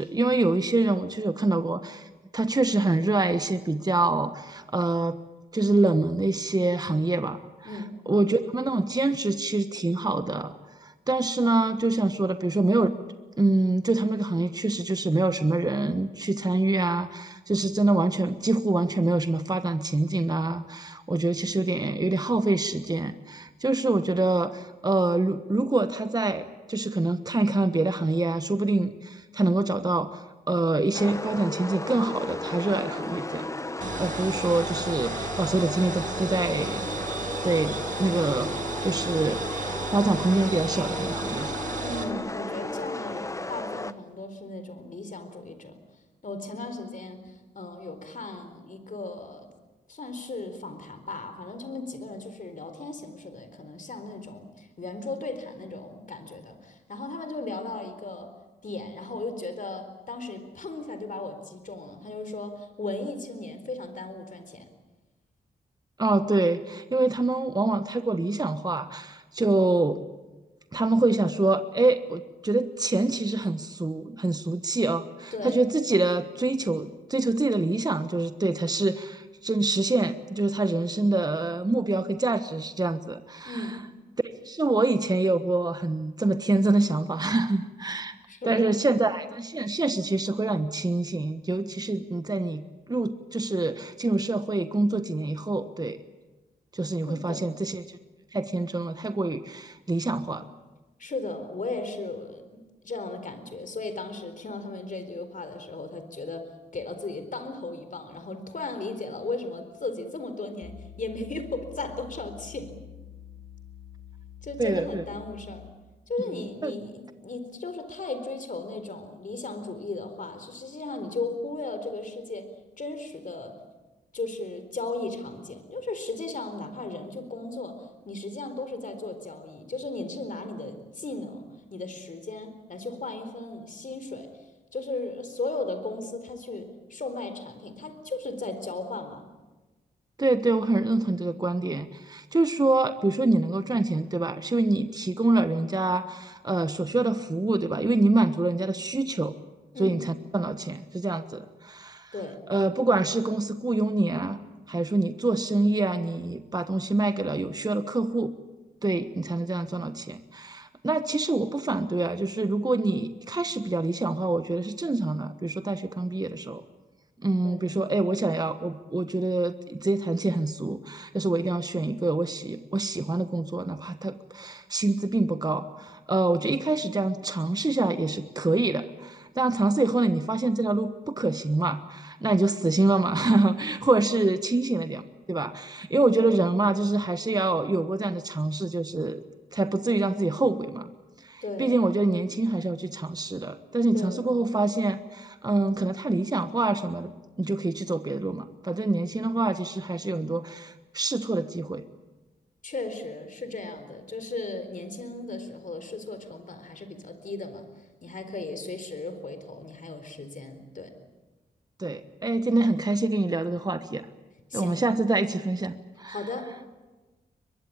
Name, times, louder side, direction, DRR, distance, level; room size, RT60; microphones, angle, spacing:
voice 1, 0.0-5.2 5.5-7.7 8.1-10.6 10.8-12.9 13.4-33.5 34.0-36.9 37.4-38.5 38.8-41.5 66.0-70.0 70.7-83.8 84.4-88.1 88.5-92.6 92.9-96.0 96.7-97.8 98.3-100.5 114.6-115.0 116.6-116.7 140.2-149.3 149.8-152.1 152.5-154.4 154.7-158.3 158.8-166.6 167.2-185.0 185.3-189.2 189.5-190.9 191.2-197.1 197.4-201.8 211.8-214.0 214.5-216.2, right 2 dB, 25° right, 10 dB, 1.3 m, -26 dB
sound 1, 30.9-43.9, left 2 dB, 20° left, 1.1 m, -34 dB
sound 2, 33.8-42.1, right 5 dB, 50° right, 2.4 m, -34 dB
voice 2, 41.8-45.8 46.2-49.5 49.9-58.3 58.6-64.7 75.3-75.6 83.4-83.8 88.3-88.7 97.1-97.6 101.0-112.7 114.4-115.7 116.1-122.5 122.8-123.6 124.1-134.3 134.7-139.2 149.7-150.0 152.1-152.4 167.4-167.8 186.2-186.4 191.4-191.8 193.9-194.2 202.6-207.6 208.0-210.9 214.5-214.8 216.1-216.5, left 3 dB, 50° left, 9 dB, 4.2 m, -36 dB
sound 3, 110.6-115.9, left 9 dB, 85° left, 5.0 m, -47 dB
22.5 x 22.0 x 8.8 m, 1.2 s
cardioid pair, 65°, 17 cm